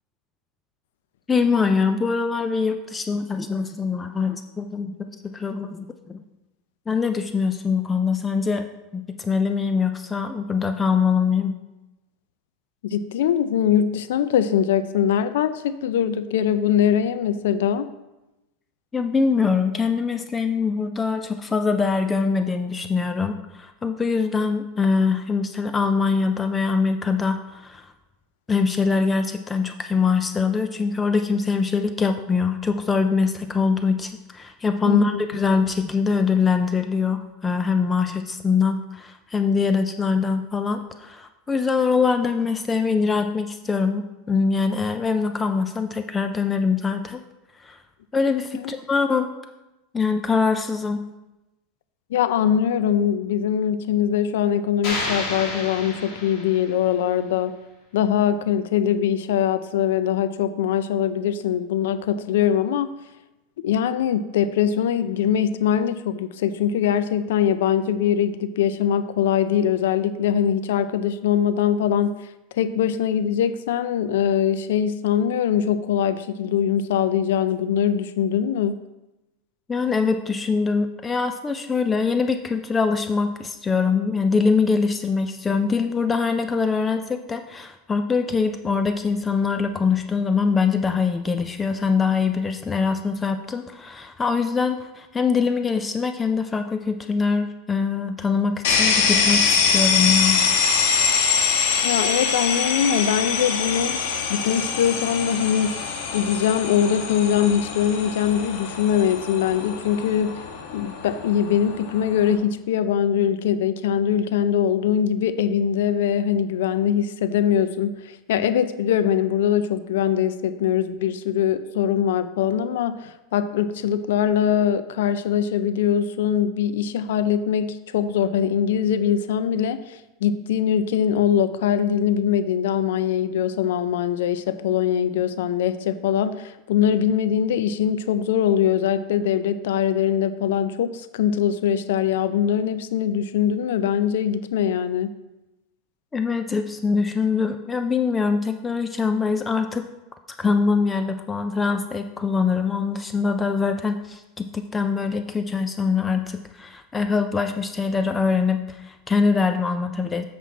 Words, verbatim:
Şeyma ya bu aralar bir yurt dışına taşınasım var. Artık buradan çok sıkıldım. Sen ne düşünüyorsun bu konuda? Sence gitmeli miyim yoksa burada kalmalı mıyım? Ciddi misin? Yurt dışına mı taşınacaksın? Nereden çıktı durduk yere bu? Nereye mesela? Ya bilmiyorum. Kendi mesleğimin burada çok fazla değer görmediğini düşünüyorum. Bu yüzden e, mesela Almanya'da veya Amerika'da hemşireler gerçekten çok iyi maaşlar alıyor. Çünkü orada kimse hemşirelik yapmıyor. Çok zor bir meslek olduğu için. Yapanlar da güzel bir şekilde ödüllendiriliyor. Ee, Hem maaş açısından hem diğer açılardan falan. O yüzden oralarda bir mesleğimi icra etmek istiyorum. Hmm, Yani eğer memnun kalmazsam tekrar dönerim zaten. Öyle bir fikrim var ama yani kararsızım. Ya anlıyorum. Bizim ülkemizde şu an ekonomik şartlar falan çok iyi değil. Oralarda daha kaliteli bir iş hayatı ve daha çok maaş alabilirsiniz. Buna katılıyorum ama yani depresyona girme ihtimali de çok yüksek. Çünkü gerçekten yabancı bir yere gidip yaşamak kolay değil. Özellikle hani hiç arkadaşın olmadan falan tek başına gideceksen e, şey sanmıyorum çok kolay bir şekilde uyum sağlayacağını. Bunları düşündün mü? Yani evet düşündüm. E aslında şöyle yeni bir kültüre alışmak istiyorum. Yani dilimi geliştirmek istiyorum. Dil burada her ne kadar öğrensek de farklı ülkeye gidip oradaki insanlarla konuştuğun zaman bence daha iyi gelişiyor. Sen daha iyi bilirsin. Erasmus yaptın. Ha, o yüzden hem dilimi geliştirmek hem de farklı kültürler e, tanımak için gitmek istiyorum ya. Ya evet anlıyorum ama bence bunu gitmek istiyorsan da hani gideceğim, orada kalacağım, hiç dönmeyeceğim diye düşünmemelisin bence. Çünkü be- benim fikrime göre hiçbir yabancı ülkede kendi ülkende olduğun gibi evinde ve hani güvende hissedemiyorsun. Ya evet biliyorum hani burada da çok güvende hissetmiyoruz. Bir sürü sorun var falan ama bak ırkçılıklarla karşılaşabiliyorsun. Bir işi halletmek çok zor. Hani İngilizce bilsem bile gittiğin ülkenin o lokal dilini bilmediğinde Almanya'ya gidiyorsan Almanca, işte Polonya'ya gidiyorsan Lehçe falan bunları bilmediğinde işin çok zor oluyor. Özellikle devlet dairelerinde falan çok sıkıntılı süreçler ya. Bunların hepsini düşündün mü? Bence gitme yani. Evet hepsini düşündüm. Ya bilmiyorum teknoloji çağındayız artık tıkandığım yerde falan Translate kullanırım. Onun dışında da zaten gittikten böyle iki üç ay sonra artık e, kalıplaşmış şeyleri öğrenip kendi derdimi anlatabilirim.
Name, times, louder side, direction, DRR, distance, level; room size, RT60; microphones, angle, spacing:
voice 1, 1.3-5.0 5.2-6.2 6.9-8.6 8.9-11.6 18.9-27.8 28.5-47.2 47.6-47.8 48.1-49.3 49.9-51.0 79.7-100.4 146.1-149.8 150.4-160.2, left 5 dB, 15° left, 7 dB, 0.3 m, -23 dB
voice 2, 12.8-17.9 34.8-35.1 48.5-48.7 52.1-57.6 57.9-62.9 63.6-72.3 72.5-78.8 101.8-104.0 104.3-105.8 106.1-110.4 110.7-145.1, left 9 dB, 85° left, 13 dB, 0.4 m, -22 dB
sound 1, 54.8-57.0, left 2 dB, 45° left, 2.8 m, -31 dB
sound 2, 98.6-112.3, left 5 dB, 70° left, 1.3 m, -24 dB
7.5 x 6.0 x 4.1 m, 0.99 s
supercardioid pair, 160°, 0 cm